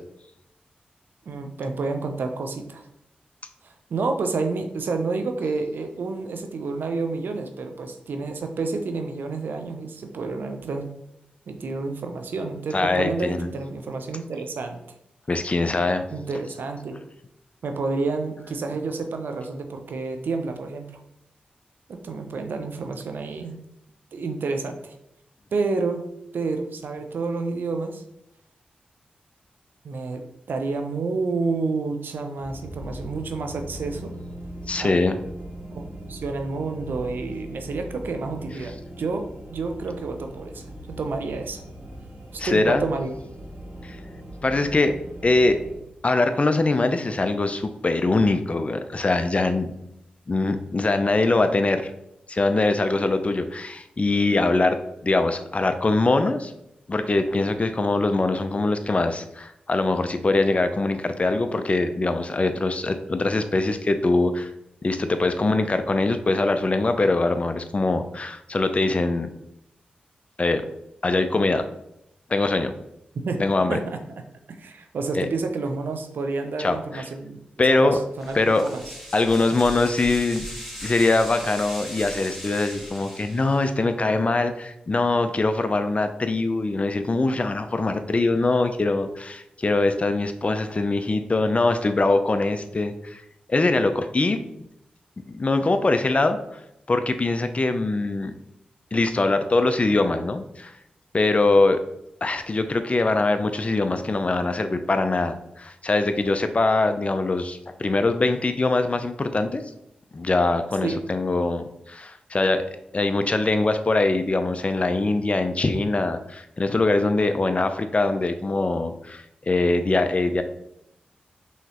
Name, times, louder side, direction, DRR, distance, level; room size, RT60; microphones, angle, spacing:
voice 1, 1.3-2.8 3.6-10.9 11.5-14.8 16.1-17.0 17.6-21.0 21.9-23.6 24.1-24.9 25.5-26.1 26.3-28.0 29.8-30.2 30.5-34.1 34.8-34.9 35.7-41.6 42.3-43.1 73.2-73.4 73.7-74.0 74.5-78.8 110.8-111.0, right 3 dB, 75° right, 6 dB, 0.6 m, -29 dB
voice 2, 12.7-13.5 15.3-16.1 34.7-35.2 42.4-42.8 43.8-44.0 44.4-44.9 45.2-45.6 46.0-49.7 50.3-51.9 52.3-54.8 55.0-56.5 56.9-64.5 64.8-69.3 70.4-70.6 71.0-71.6 72.3-72.7 73.4-73.8 75.1-75.3 76.6-77.0 77.6-78.0 78.3-78.6 79.1-80.5 80.8-93.2 93.5-94.4 95.3-96.4 96.9-98.3 98.9-100.7 101.1-101.8 102.2-109.6 110.1-112.6 112.9-120.4, left 2 dB, 40° left, 9 dB, 0.5 m, -22 dB
sound 1, 32.4-45.8, equal, 45° right, 1.2 m, -40 dB
sound 2, 78.2-83.8, equal, ahead, 1.4 m, -38 dB
5.6 x 3.0 x 2.9 m, 0.82 s
cardioid pair, 40°, 3 cm